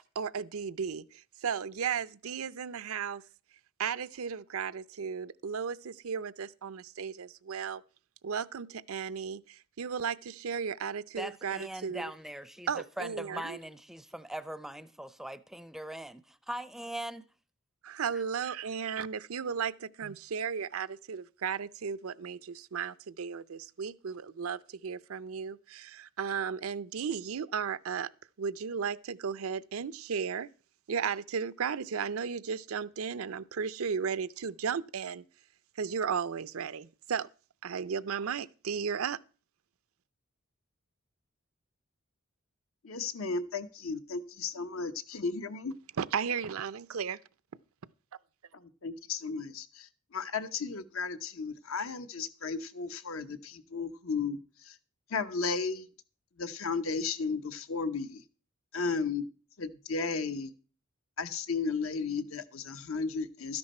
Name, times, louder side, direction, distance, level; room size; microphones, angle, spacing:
voice 1, 0.2-3.2 3.8-7.8 8.2-12.1 12.7-13.6 17.8-28.1 28.4-30.5 30.9-35.2 35.8-37.3 37.6-39.2 46.0-47.2, right 6 dB, 80° right, 0.5 m, -35 dB
voice 2, 11.2-17.3 18.1-18.2, right 1 dB, ahead, 0.5 m, -41 dB
voice 3, 42.8-45.7 48.5-54.8 55.1-55.9 56.4-58.2 58.7-59.2 59.6-60.5 61.2-63.6, left 4 dB, 75° left, 0.9 m, -34 dB
13.0 x 10.5 x 4.3 m
head